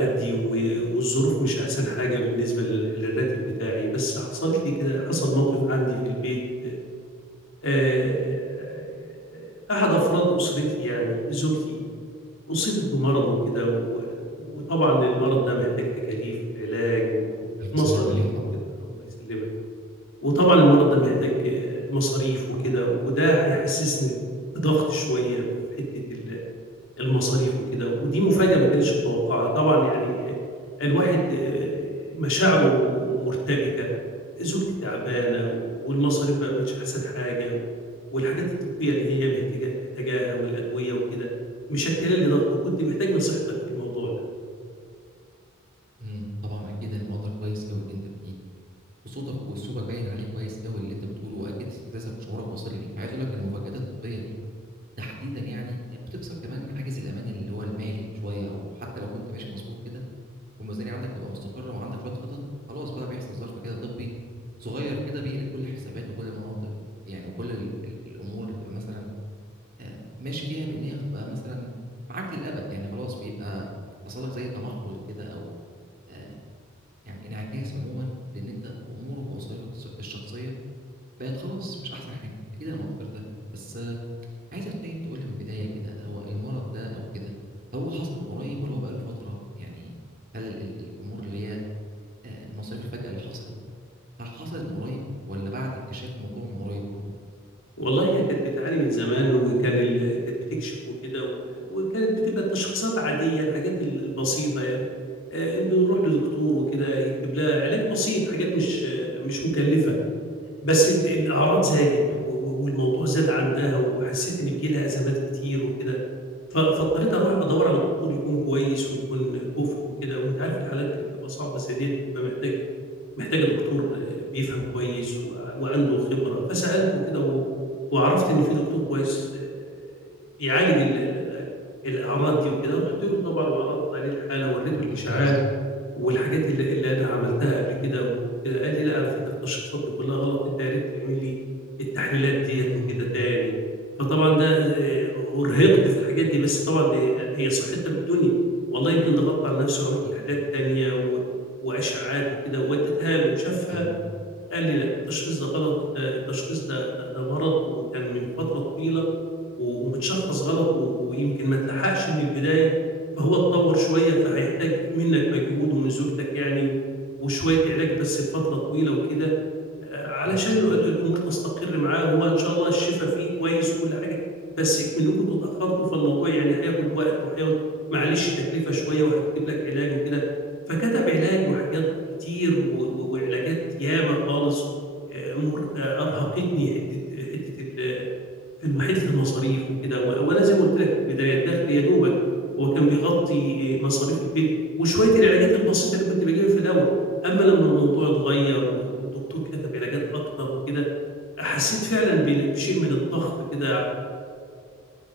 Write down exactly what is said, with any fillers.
دي و والظروف مش أحسن حاجة بالنسبة لل للراتب بتاعي، بس حصلت لي كده حصل موقف عندي في البيت آآ أحد أفراد أسرتي يعني زوجتي أُصيبت بمرض وكده و وطبعًا المرض ده محتاج تكاليف علاج ألف سلامة ومصاريف عليها. وكده، الله يسلمك. وطبعًا المرض ده محتاج مصاريف وكده، وده هيحسسني بضغط شوية في حتة ال المصاريف وكده، ودي مفاجأة ما كانتش متوقعة. طبعًا يعني الواحد مشاعره مرتبكة، زوجتي تعبانة والمصاريف ما بقتش أحسن حاجة، والحاجات الطبية اللي هي محتاجة محتاجاها والأدوية وكده، مشكلة لي ضغط، وكنت محتاج نصيحتك في الموضوع ده. إمم، طبعًا أكيد أنا مقدّر كويس أوي اللي أنت فيه، وصوتك وأسلوبك باين عليه كويس أوي اللي أنت بتقوله، وأكيد إحساسك وشعورك واصل لي. عايز أقول لك إن المفاجآت الطبية دي تحديدًا يعني بتكسر كمان حاجز الأمان اللي هو المالي شوية، أو حتى لو كنت ماشي مضبوط كده والميزانية عندك تبقى مستقرة وعندك شوية خطط، خلاص بقى بيحصل ظرف كده طبي صغير كده بيقلب كل الحسابات وكل المناطق يعني وكل ال ال الأمور اللي تبقى مثلًا آآ ماشي بيها بإن هي تبقى مثلًا معاك للأبد، يعني خلاص بيبقى حصل لك زي تنقل كده أو آآ يعني انعكاس عمومًا لإن أنت أمورك ومصاريفك الص الشخصية بقت خلاص مش أحسن حاجة، أكيد أنا مقدّر ده. بس عايزك طيب تقول لي من البداية كده هو المرض ده أو كده، هو حصل من قريب والّا هو بقى له فترة؟ يعني هل ال ال الأمور اللي هي آآ المصاريف الفجأة اللي حصلت، هل حصلت من قريب والّا بعد اكتشاف الموضوع من قريب برضه؟ والله هي كانت بتعاني من زمان وكان ال كانت بتكشف وكده و وكانت بتبقى تشخيصات عادية، الحاجات ال البسيطة يعني آآ بنروح لدكتور وكده يكتب لها علاج بسيط، حاجات مش مش مكلفة، بس ال الأعراض زادت و و والموضوع زاد عندها وحسيت إن بييجي لها أزمات كتير وكده، ف فاضطريت أروح أدوّر على دكتور يكون كويس ويكون كُفء وكده، وأنت عارف الحالات اللي بتبقى صعبة زي ديّة بتبقى محتاج محتاجة دكتور بيفهم كويس و وعنده خبرة، فسألت وكده و وعرفت إن في دكتور كويس بيعالج ال ال الأعراض دي وكده، رُحت له طبعًا وعرضت عليه الحالة ووريته ممتاز. الإشاعات والحاجات اللي اللي أنا عملتها قبل كده وكده، قال لي: "لأ، على فكرة التشخيصات دي كلها غلط، أنتِ يا ريت تعملي التحليلات ديّة وكده تاني." فطبعًا ده آآ أُرهقت في الحاجات دي، بس طبعًا هي هي صحتها بالدنيا، والله يمكن ضغطت على نفسي ورُحت لحاجات تانية و وأشعاعات وكده ووديتها له وشافها، إمم. قال لي: "لأ، التشخيص ده غلط، ده التشخيص ده ده ده مرض وكان من فترة طويلة ومتشخّص غلط و ويمكن ما اتلحقش من البداية، فهو اتطوّر شوية فهيحتاج منّك مجهود ومن زوجتك يعني وشوية علاج بس لفترة طويلة وكده آآ علشان ال الأمور تستقر معاه، هو إن شاء الله الشفا فيه كويس وكل حاجة، بس إكمنكم اتأخرتوا فالموضوع يعني هياخد وقت وهياخد معلش تكلفة شوية وهاكتب لك علاج وكده." فكتب علاج وحاجات كتير و و وعلاجات ياما خالص آآ مر أرهقتني حتّة حتّة ال في م حتّة المصاريف وكده، و وأنا زي ما قُلت لك في البداية الدخل يا دوبك هو كان بيغطي مصاريف البيت وشوية العلاجات البسيطة اللي كنت باجيبها في الأول، أمّا لمّا الموضوع اتغيّر والدكتور كتب علاجات أكتر وكده، حسّيت فعلًا ب بشيء من الضغط كده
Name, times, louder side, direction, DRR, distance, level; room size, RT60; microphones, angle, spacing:
voice 1, 0.0-6.8 7.6-11.8 12.5-18.2 18.8-19.5 20.2-24.1 24.5-25.5 26.1-26.4 27.0-30.3 30.8-33.9 34.4-37.6 38.1-39.7 40.0-41.3 41.7-43.4 43.7-44.1 97.8-104.9 105.3-109.9 110.6-116.0 116.5-122.6 123.2-127.4 127.9-129.5 130.4-131.4 131.8-135.3 136.0-141.3 141.9-142.7 143.0-143.5 144.0-148.3 148.7-151.2 151.6-153.8 154.5-159.0 159.6-162.7 163.2-166.1 166.3-166.7 167.2-169.3 169.8-174.2 174.6-177.5 177.9-180.2 180.7-181.9 182.2-184.6 185.1-186.8 187.1-188.1 188.6-192.1 192.6-194.5 194.8-196.8 197.2-200.8 201.4-203.8, right 1 dB, 65° left, -1 dB, 4.0 m, -23 dB
voice 2, 17.6-18.6 46.0-48.3 49.0-54.3 55.0-60.0 60.6-62.0 62.3-62.4 62.7-64.1 64.6-66.7 67.1-69.1 69.8-71.7 72.1-73.7 74.0-75.5 76.1-76.3 77.0-80.5 81.2-82.3 82.6-83.2 83.5-84.0 84.5-87.3 87.7-90.0 90.3-91.6 92.2-93.5 94.2-95.0 95.3-96.9 134.9-135.3 142.5-143.1 150.0-150.1 153.7-154.0 170.3-170.5, equal, 40° right, -1 dB, 3.1 m, -34 dB
20.0 x 9.8 x 5.3 m, 2.2 s
head